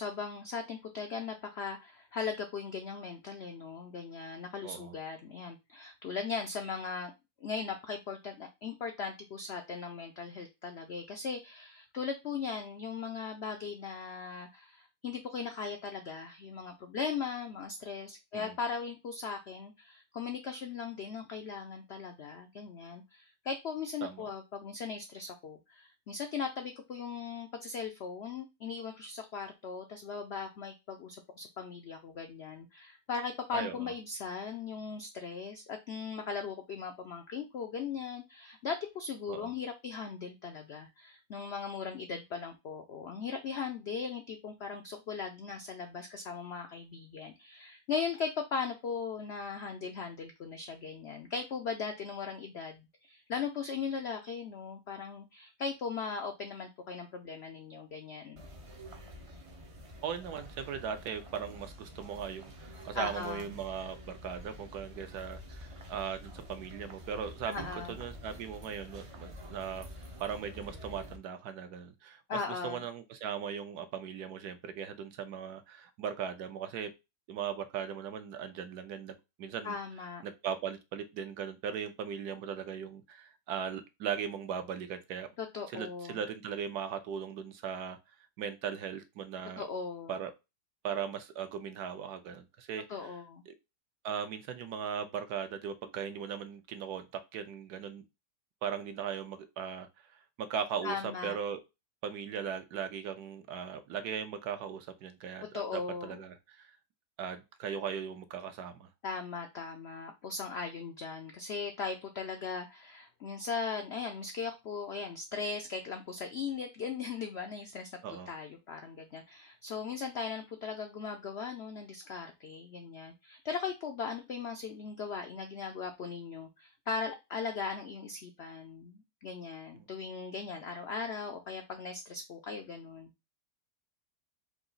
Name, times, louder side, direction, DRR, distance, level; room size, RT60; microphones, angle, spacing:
voice 1, 0.0-7.1 7.4-58.4 62.9-63.5 67.5-68.0 72.3-72.9 79.6-80.2 85.4-86.2 89.6-90.1 92.9-93.4 100.8-101.4 105.5-106.2 109.0-133.1, left 5 dB, 80° left, 6 dB, 0.5 m, -38 dB
voice 2, 4.6-5.0 18.3-18.6 24.0-24.3 33.5-33.9 39.3-39.5 60.0-69.9 70.2-76.9 77.3-79.8 80.2-85.3 85.7-88.0 88.4-89.7 90.1-90.3 90.8-93.1 93.5-93.6 94.0-98.0 98.6-99.9 100.4-101.6 102.0-105.5 105.7-106.7 107.2-108.9 118.0-118.3, right 7 dB, 75° right, 9 dB, 1.2 m, -38 dB
sound 1, 58.4-71.2, equal, 50° right, 0.3 m, -48 dB
4.9 x 2.4 x 3.8 m, 0.24 s
omnidirectional pair, 1.7 m